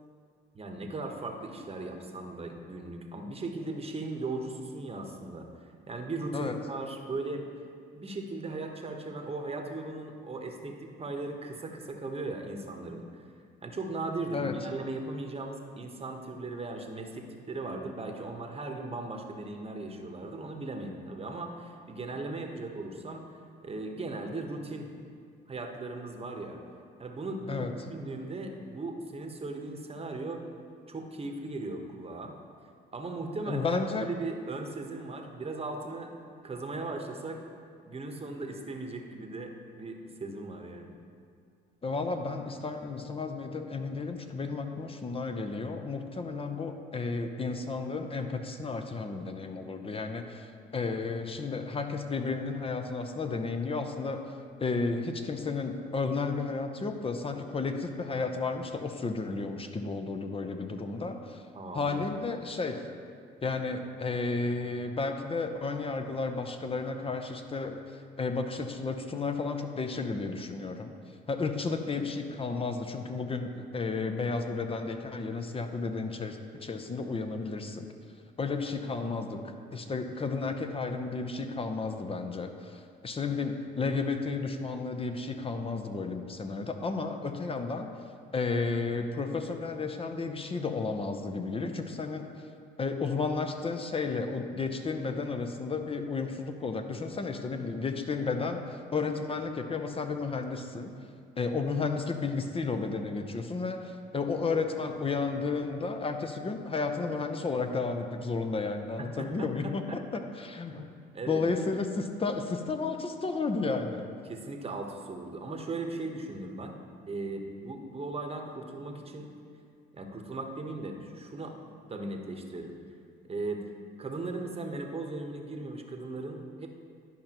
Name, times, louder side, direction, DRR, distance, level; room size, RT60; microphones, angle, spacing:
voice 1, 0.5-5.5 5.9-7.5 7.9-13.0 13.6-23.2 23.6-24.9 25.5-26.6 27.0-30.4 30.9-32.3 32.9-36.1 36.4-37.4 37.8-41.0 61.5-62.0 109.0-110.2 111.1-111.4 114.3-116.7 117.1-119.3 119.9-122.7 123.2-123.6 124.0-126.7, right 2 dB, 30° right, 3 dB, 1.0 m, -38 dB
voice 2, 33.5-34.1 41.8-54.3 54.6-61.4 61.7-62.8 63.4-67.8 68.2-70.9 71.3-77.9 78.4-87.9 88.3-92.3 92.8-100.9 101.4-110.0 110.3-110.9 111.3-114.1, left 4 dB, 25° left, 6 dB, 0.7 m, -32 dB
11.0 x 5.3 x 3.0 m, 2.2 s
supercardioid pair, 65°, 21 cm